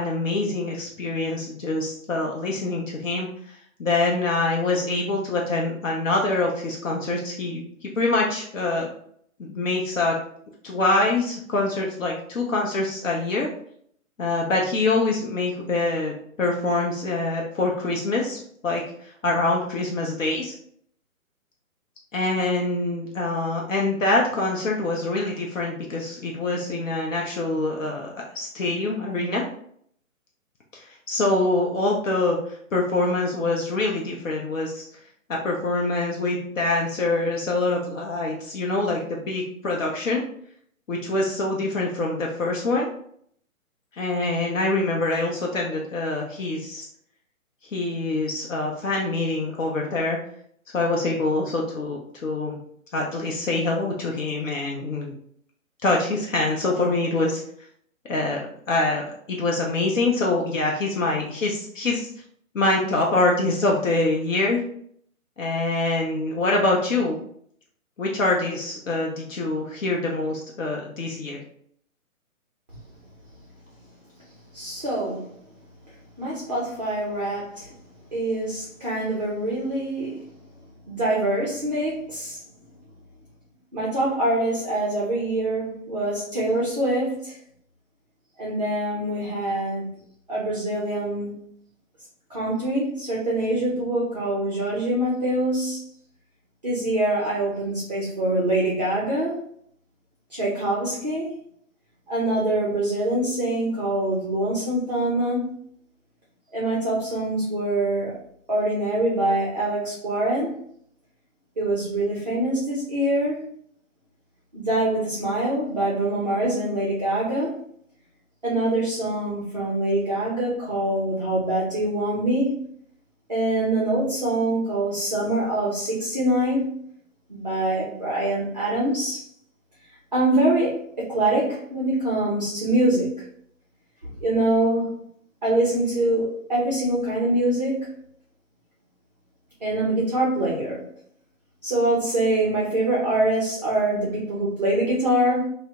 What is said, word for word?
an amazing experience just uh, listening to him. Then I was able to attend another of his concerts. He he pretty much uh, makes uh, twice concerts, like two concerts a year. Uh, but he always make uh, performs uh, for Christmas, like around Christmas days. And uh, and that concert was really different because it was in an actual uh, stadium arena. So all the performance was really different. Was a performance with dancers, a lot of lights, you know, like the big production, which was so different from the first one. And I remember I also attended uh, his his uh, fan meeting over there, so I was able also to to at least say hello to him and touch his hand. So for me, it was uh, uh, it was amazing. So yeah, he's my he's he's my top artist of the year. And what about you? Which artists uh, did you hear the most uh, this year? So, my Spotify Wrapped is kind of a really diverse mix. My top artist, as every year, was Taylor Swift, and then we had a Brazilian country sertanejo duo called Jorge Mateus. This year, I opened space for Lady Gaga, Tchaikovsky, another Brazilian singer called Luan Santana, and my top songs were Ordinary by Alex Warren. It was really famous this year. Die with a Smile by Bruno Mars and Lady Gaga. Another song from Lady Gaga called How Bad Do You Want Me? And an old song called Summer of 'sixty-nine by Brian Adams. I'm very eclectic when it comes to music. You know, I listen to every single kind of music, and I'm a guitar player. So I'll say my favorite artists are the people who play the guitar.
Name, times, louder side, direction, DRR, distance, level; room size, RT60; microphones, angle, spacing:
voice 1, 0.0-3.5 3.8-8.9 9.4-10.2 10.6-13.5 14.2-20.6 22.1-29.5 30.7-34.8 35.3-40.2 40.9-42.9 43.9-46.9 47.7-50.2 50.7-52.6 52.9-55.1 55.8-57.4 58.1-62.1 62.5-64.6 65.4-67.2 68.0-71.4, left 2 dB, 60° left, -1 dB, 0.6 m, -25 dB
voice 2, 74.5-75.3 76.2-77.7 78.1-80.1 80.9-82.4 83.7-87.3 88.4-89.9 90.3-91.3 92.3-95.8 96.6-99.4 100.3-101.3 102.1-105.5 106.5-108.2 108.5-110.5 111.6-113.4 114.5-117.5 118.4-122.6 123.3-126.7 127.3-129.2 130.1-133.2 134.2-134.9 135.4-137.9 139.6-140.8 141.6-145.5, right 1 dB, 35° right, -6 dB, 0.4 m, -24 dB
2.2 x 2.0 x 2.8 m, 0.64 s
figure-of-eight pair, 145°, 43 cm